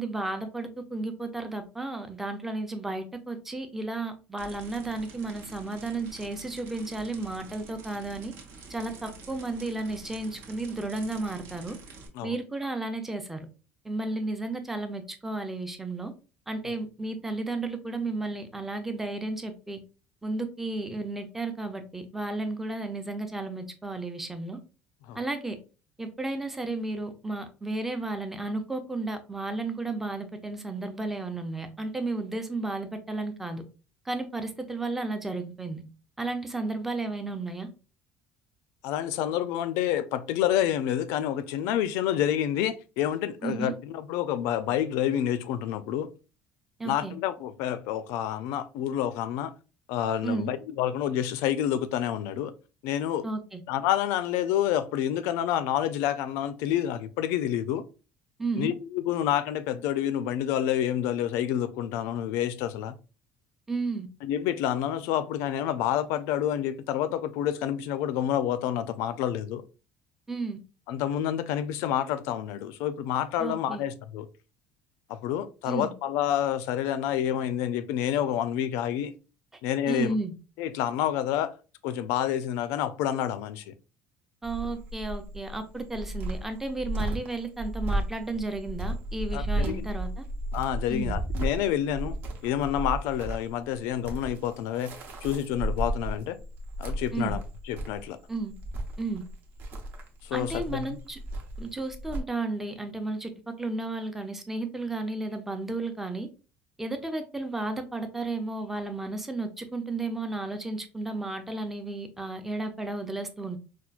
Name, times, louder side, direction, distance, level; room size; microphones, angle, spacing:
voice 1, 0.0-8.3 8.7-11.8 12.2-13.5 13.8-16.1 16.5-19.8 20.2-24.6 25.2-25.6 26.0-33.6 34.1-35.8 36.2-37.7 43.4-43.8 46.8-47.1 50.2-50.5 53.2-53.6 58.4-58.7 63.7-64.1 70.3-70.6 73.4-73.8 75.7-75.9 79.9-80.3 84.4-90.2 90.9-91.1 97.1-97.4 98.3-98.5 99.0-99.2 100.3-101.2 101.6-103.3 103.6-106.3 106.8-113.6, right 2 dB, 5° right, 0.4 m, -33 dB
sound 1, 4.4-12.1, right 4 dB, 80° right, 0.8 m, -48 dB
voice 2, 38.8-46.1 46.8-49.5 49.9-52.5 52.8-53.2 53.7-57.8 58.6-62.9 64.2-69.6 70.9-74.3 75.1-79.1 79.6-80.1 80.6-81.5 81.8-83.7 89.3-89.9 90.5-92.2 92.4-96.4 96.8-97.4 97.7-98.2 100.2-100.8, left 10 dB, 80° left, 0.3 m, -28 dB
Cricket, 84.4-102.2, right 1 dB, 45° right, 0.6 m, -34 dB
4.4 x 2.2 x 2.3 m
cardioid pair, 165°, 4 cm